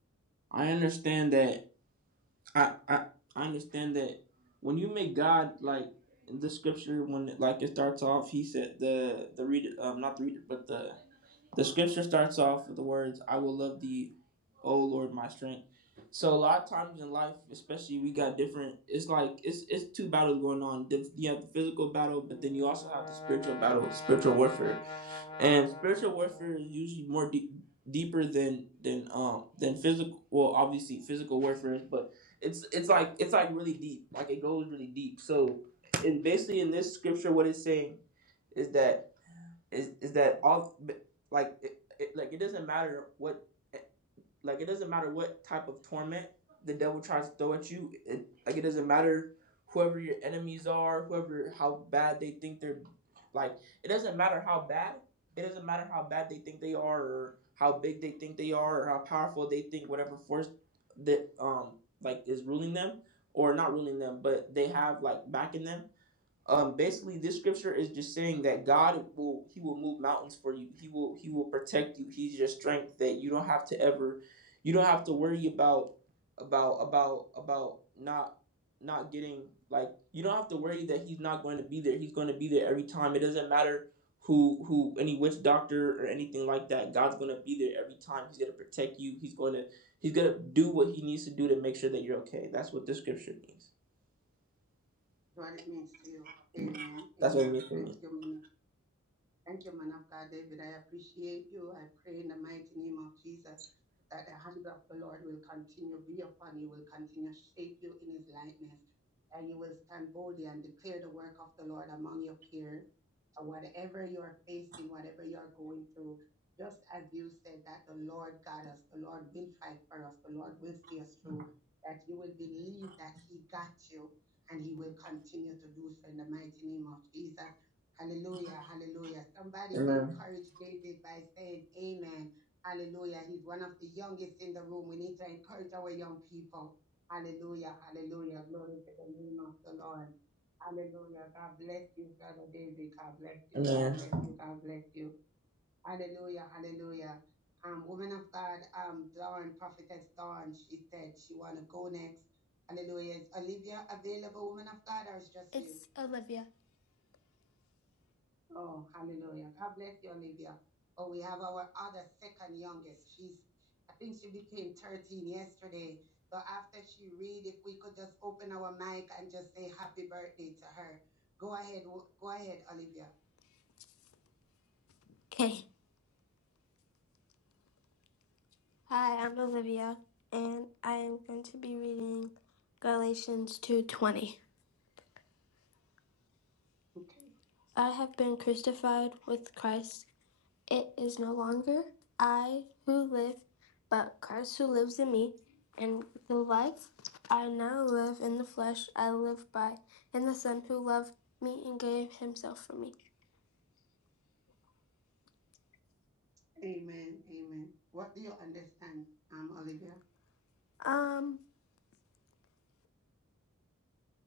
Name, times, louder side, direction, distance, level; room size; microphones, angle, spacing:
voice 1, 0.5-1.6 2.5-3.0 3.4-4.1 4.6-5.8 6.3-11.0 11.6-14.1 14.6-15.6 16.1-30.1 30.3-32.0 32.4-35.5 35.9-38.0 38.6-38.9 39.4-40.9 41.3-41.7 42.0-43.4 43.7-43.8 44.4-46.3 46.6-49.2 49.7-52.8 53.3-53.5 53.8-55.0 55.4-57.3 57.6-60.5 61.0-61.7 62.0-62.9 63.3-65.8 66.5-74.1 74.6-75.9 76.4-78.3 78.8-79.9 80.1-83.8 84.2-89.6 90.0-93.3 96.6-96.9 97.2-97.9 129.7-130.1 143.5-144.3, right 2 dB, 40° right, 0.8 m, -31 dB
Brass instrument, 22.1-26.9, left 3 dB, 20° left, 0.6 m, -43 dB
voice 2, 95.4-96.3 96.5-98.4 99.5-103.6 104.1-108.8 109.3-112.8 113.3-116.2 116.6-121.4 121.8-124.1 124.5-127.5 127.9-132.3 132.6-136.7 137.1-140.1 140.6-145.1 145.8-147.2 147.6-152.1 152.7-155.8 158.5-160.6 161.0-163.4 164.0-166.0 166.3-171.0 171.4-173.1 187.1-187.3 206.6-210.0, equal, 15° right, 1.7 m, -46 dB
voice 3, 156.0-156.5 175.3-175.6 178.9-180.0 180.3-182.3 182.8-184.4 187.8-190.0 190.7-191.9 192.2-193.4 193.9-195.4 195.8-196.7 197.2-199.8 200.1-201.1 201.4-202.9 210.8-211.4, left 6 dB, 70° left, 0.4 m, -33 dB
5.9 x 5.3 x 4.5 m
head